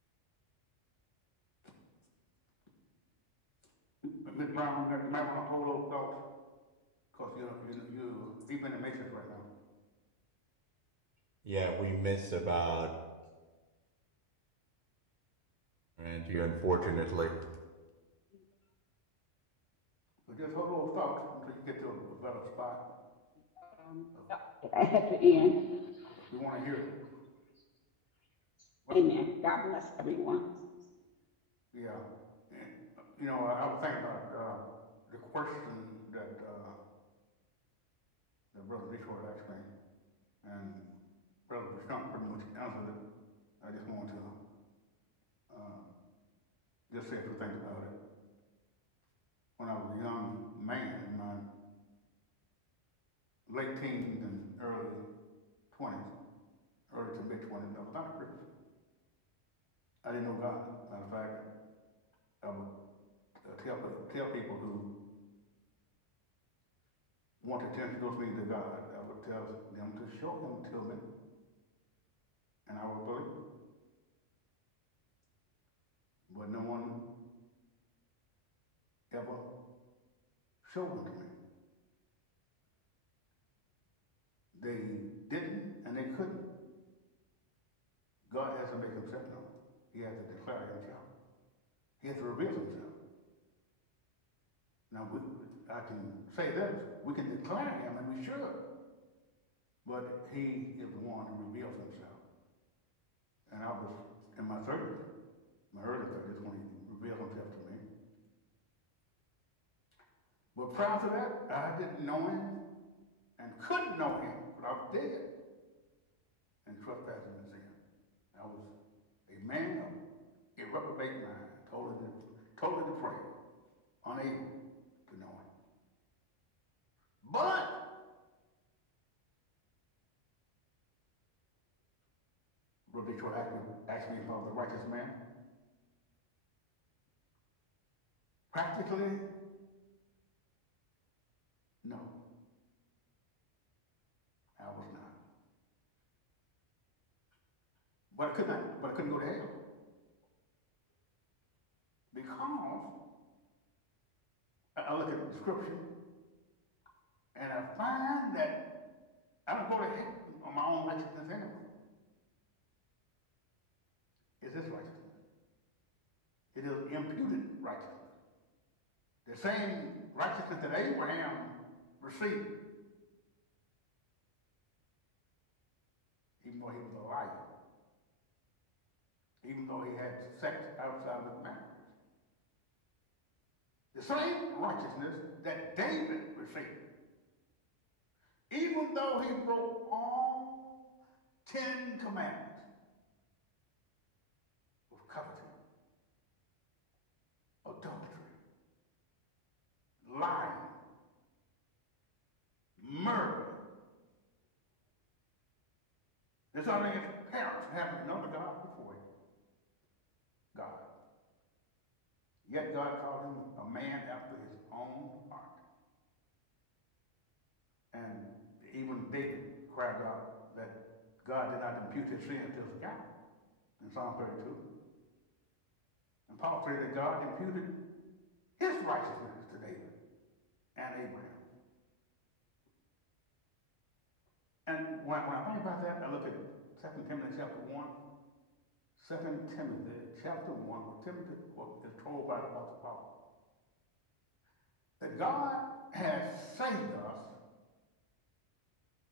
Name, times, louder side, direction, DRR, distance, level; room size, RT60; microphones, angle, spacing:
voice 1, 4.0-6.2 7.1-9.4 20.3-22.8 24.1-24.2 26.2-26.9 28.9-29.0 31.7-32.0 32.5-32.7 33.2-34.6 35.1-36.8 38.5-39.7 40.4-40.8 41.5-42.9 43.6-44.3 45.5-45.8 46.9-47.9 49.6-51.4 53.5-55.0 55.8-56.0 56.9-58.3 60.0-61.5 62.4-62.7 63.4-64.8 67.4-71.0 72.7-73.4 76.3-77.0 79.1-79.4 80.6-81.3 84.5-86.4 88.3-89.5 89.9-91.0 92.0-92.9 94.9-98.6 99.9-102.2 103.5-103.9 104.4-104.9 105.7-107.8 110.6-112.5 113.4-115.2 116.7-117.7 118.3-118.6 119.3-119.9 120.6-122.1 122.6-123.2 124.0-124.5 125.1-125.4 127.2-127.7 132.9-135.1 138.5-139.2 141.8-142.1 144.6-145.1 148.1-149.5 152.1-152.8 154.8-155.8 157.3-158.5 159.5-161.6 164.4-164.8 166.5-167.9 169.3-171.5 172.0-172.4 176.4-177.4 179.4-181.7 183.9-185.2 185.4-186.7 188.5-190.8 191.5-192.4 194.9-195.5 197.6-198.3 200.0-200.7 202.8-203.6 206.5-209.0 210.5-210.8 212.5-215.5 217.9-218.3 218.6-219.4 219.7-220.2 220.5-220.7 221.2-223.0 223.8-224.6 226.3-227.7 228.6-229.9 230.8-231.3 234.7-236.4 236.8-237.9 239.0-243.0 245.0-245.6 245.9-247.2, left 1 dB, 20° left, -2 dB, 1.9 m, -39 dB
voice 2, 11.4-12.9 16.0-17.4, right 3 dB, 45° right, 3 dB, 0.8 m, -33 dB
voice 3, 23.6-26.3 28.9-30.5, left 5 dB, 60° left, 6 dB, 0.7 m, -30 dB
13.5 x 5.4 x 5.3 m, 1.3 s
omnidirectional pair, 1.3 m